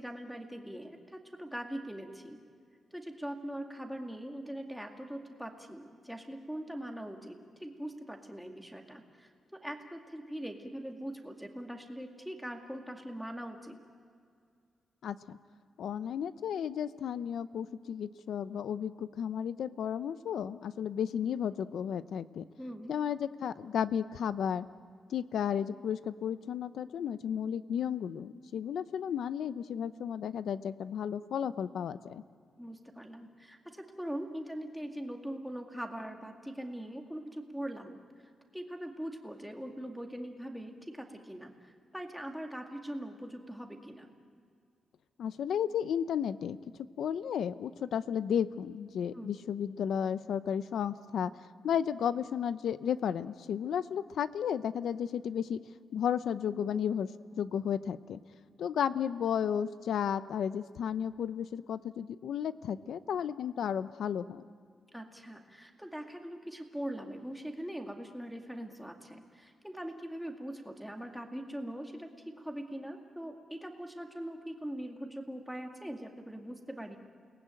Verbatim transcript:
গ্রামের বাড়িতে গিয়ে একটা ছোট গাভী কিনেছি। তো এই যে যত্ন আর খাবার নিয়ে ইন্টারনেটে এত তথ্য পাচ্ছি যে আসলে কোনটা মানা উচিত ঠিক বুঝতে পারছি না এই বিষয়টা। তো এত তথ্যের ভিড়ে কিভাবে বুঝবো যে কোনটা আসলে ঠিক আর কোনটা আসলে মানা উচিত? আচ্ছা, অনলাইনে তো এই যে স্থানীয় পশু চিকিৎসক বা অভিজ্ঞ খামারিদের পরামর্শ আসলে বেশি নির্ভরযোগ্য হয়ে থাকে। হুম। যেমন এই যে খা গাভীর খাবার, টিকা আর এই যে পরিষ্কার পরিচ্ছন্নতার জন্য এই যে মৌলিক নিয়মগুলো, সেগুলো আসলে মানলেই বেশিরভাগ সময় দেখা যায় যে একটা ভালো ফলাফল পাওয়া যায়। বুঝতে পারলাম। আচ্ছা ধরুন ইন্টারনেটে এই যে নতুন কোনো খাবার বা টিকা নিয়ে কোনো কিছু পড়লাম, তো কিভাবে বুঝবো যে ওগুলো বৈজ্ঞানিকভাবে ঠিক আছে কিনা বা এই যে আমার গাভীর জন্য উপযুক্ত হবে কিনা? আসলে এই যে ইন্টারনেটে কিছু পড়লে উৎসটা আসলে দেখুন যে হুম। বিশ্ববিদ্যালয়, সরকারি সংস্থা বা এই যে গবেষণার যে রেফারেন্স সেগুলো আসলে থাকলে দেখা যায় যে সেটি বেশি ভরসাযোগ্য বা নির্ভরযোগ্য হয়ে থাকে। তো গাভীর বয়স, জাত আর এই যে স্থানীয় পরিবেশের কথা যদি উল্লেখ থাকে তাহলে কিন্তু আরো ভালো হয়। আচ্ছা, তো দেখা গেল কিছু পড়লাম এবং সেখানে গবেষণার রেফারেন্সও আছে, কিন্তু আমি কিভাবে বুঝবো যে আমার গাভীর জন্য সেটা ঠিক হবে কিনা? তো এটা বোঝার জন্য কি কোনো নির্ভরযোগ্য উপায় আছে যাতে করে বুঝতে পারি?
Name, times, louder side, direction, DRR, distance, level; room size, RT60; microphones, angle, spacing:
voice 1, 0.0-2.4 2.9-13.8 22.6-22.9 32.6-38.0 38.5-44.1 49.1-49.3 64.9-77.0, equal, ahead, 3 dB, 2.1 m, -42 dB
voice 2, 15.0-15.4 15.8-22.4 22.9-24.7 25.1-32.2 45.2-46.6 47.0-51.3 51.6-55.6 55.9-57.1 57.4-58.2 58.6-64.4, left 8 dB, 80° left, 14 dB, 0.8 m, -33 dB
29.0 x 19.5 x 9.1 m, 2.2 s
wide cardioid pair, 150°, 0 cm